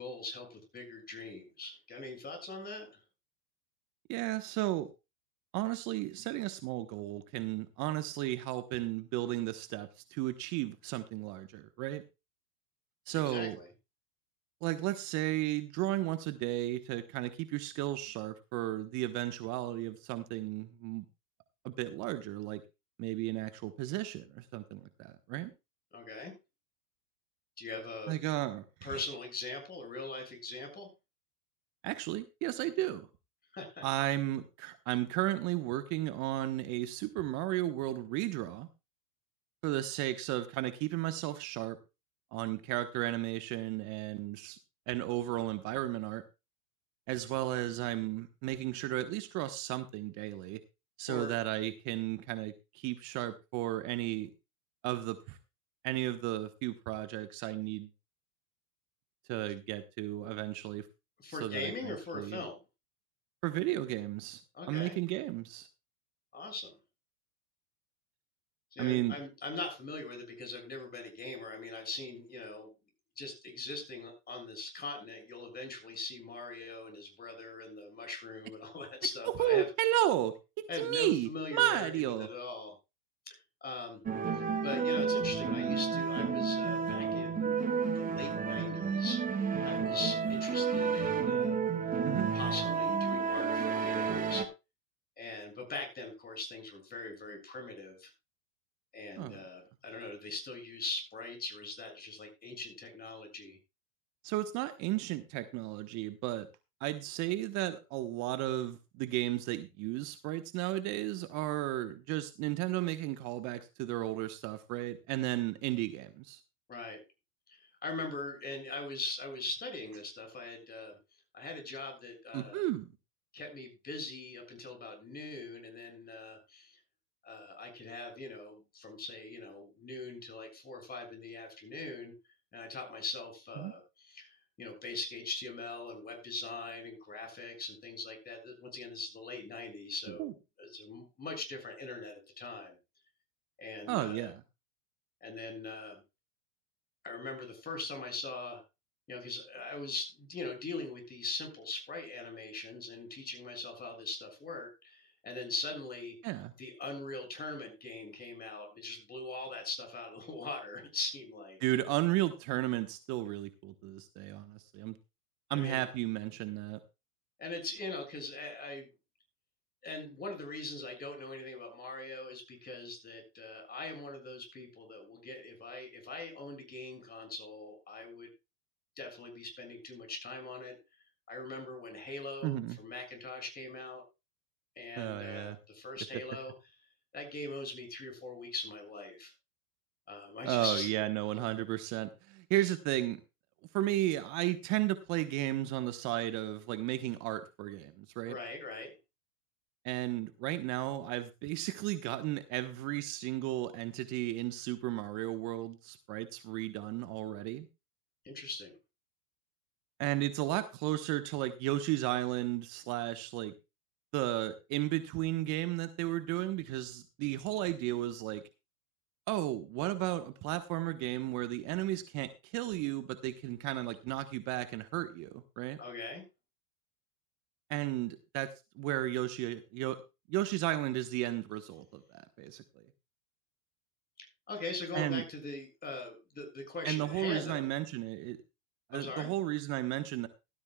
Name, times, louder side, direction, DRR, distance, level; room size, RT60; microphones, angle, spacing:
voice 1, 0.0-2.9 13.2-13.7 25.9-26.3 27.6-28.1 28.8-30.9 33.5-33.9 51.1-51.3 61.2-62.6 64.5-65.0 66.3-66.8 68.7-72.7 73.2-79.7 80.7-82.8 83.3-84.0 84.3-87.6 88.0-89.2 89.6-91.6 92.3-94.5 95.2-98.1 98.9-103.6 116.7-117.0 117.5-121.0 121.3-122.6 123.3-126.8 127.2-132.1 132.5-140.3 140.6-142.8 143.6-144.3 145.2-146.0 147.0-148.6 149.1-161.6 165.5-165.8 167.4-168.9 169.8-178.3 179.0-180.8 181.3-184.0 184.8-186.5 187.1-189.3 190.1-190.9 192.5-192.6 198.3-198.9 208.2-208.7 225.8-226.2 234.2-237.7 238.9-239.3, left 3 dB, 20° left, 3 dB, 7.1 m, -41 dB
voice 2, 4.1-4.9 5.5-12.0 13.1-13.6 14.6-21.0 21.6-22.6 23.0-25.5 28.1-29.0 31.8-33.1 33.8-38.7 39.6-41.8 42.3-44.6 44.9-46.2 47.1-50.6 51.0-54.3 54.8-55.4 55.8-57.9 59.3-60.9 61.3-62.4 63.4-64.4 64.7-65.7 68.8-69.2 79.4-82.3 92.0-92.3 99.2-99.4 104.2-106.5 106.8-116.4 122.3-122.9 133.6-133.7 140.2-140.3 143.9-144.4 156.2-156.5 161.6-165.0 165.5-166.8 182.4-182.8 185.0-185.6 190.4-193.2 193.7-198.4 199.8-207.7 210.0-213.5 214.1-218.4 219.3-225.8 227.7-230.0 230.3-232.8 234.9-235.2 236.8-238.4 238.9-240.3, right 16 dB, 40° right, 10 dB, 1.2 m, -34 dB
sound 1, 84.1-94.5, right 6 dB, 20° right, 2.0 m, -31 dB
16.5 x 13.5 x 2.3 m, 0.27 s
hypercardioid pair, 110°, 46 cm